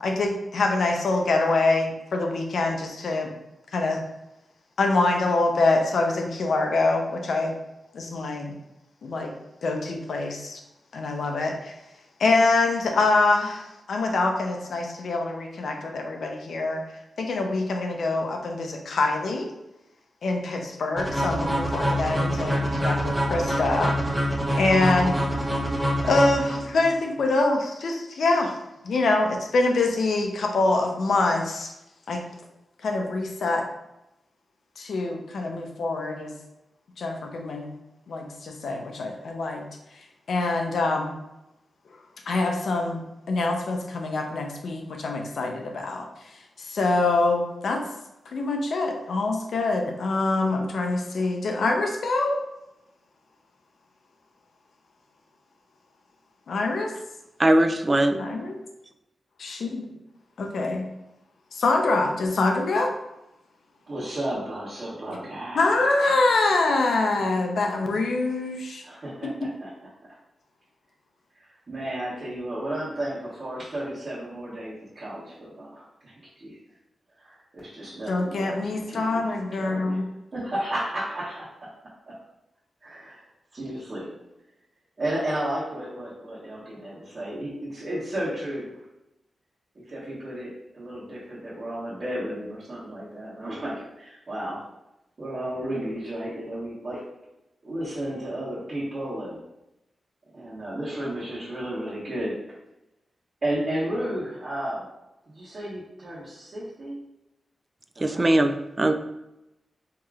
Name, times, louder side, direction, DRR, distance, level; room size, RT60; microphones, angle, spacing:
voice 1, 0.0-3.3 3.7-4.0 4.8-7.5 7.9-8.5 9.0-9.3 9.6-10.6 10.9-11.7 12.2-16.8 17.2-19.5 20.2-23.9 24.6-25.2 26.0-28.5 28.8-31.7 32.1-32.2 32.8-33.6 34.8-36.3 37.0-37.7 38.1-39.6 40.3-41.1 42.3-43.0 43.3-46.1 46.6-47.8 48.3-52.4 56.5-56.9 58.2-58.5 59.4-59.7 60.4-60.8 61.5-62.9 65.6-68.8 78.1-80.0, left 3 dB, 75° left, 2 dB, 0.6 m, -25 dB
sound 1, 21.0-26.9, equal, 10° right, 0.7 m, -26 dB
voice 2, 57.4-58.2 108.0-108.9, right 1 dB, 25° right, 8 dB, 0.3 m, -20 dB
voice 3, 63.9-66.4 68.8-69.7 71.3-76.6 77.2-80.0 80.3-81.7 82.1-82.2 82.8-83.2 83.5-84.1 85.0-88.7 89.9-94.6 95.2-97.0 97.6-99.4 100.3-102.4 103.4-104.8 105.3-107.0 107.9-108.3, right 1 dB, 45° right, -9 dB, 1.1 m, -33 dB
4.7 x 2.8 x 2.4 m, 0.91 s
wide cardioid pair, 95°, 0 cm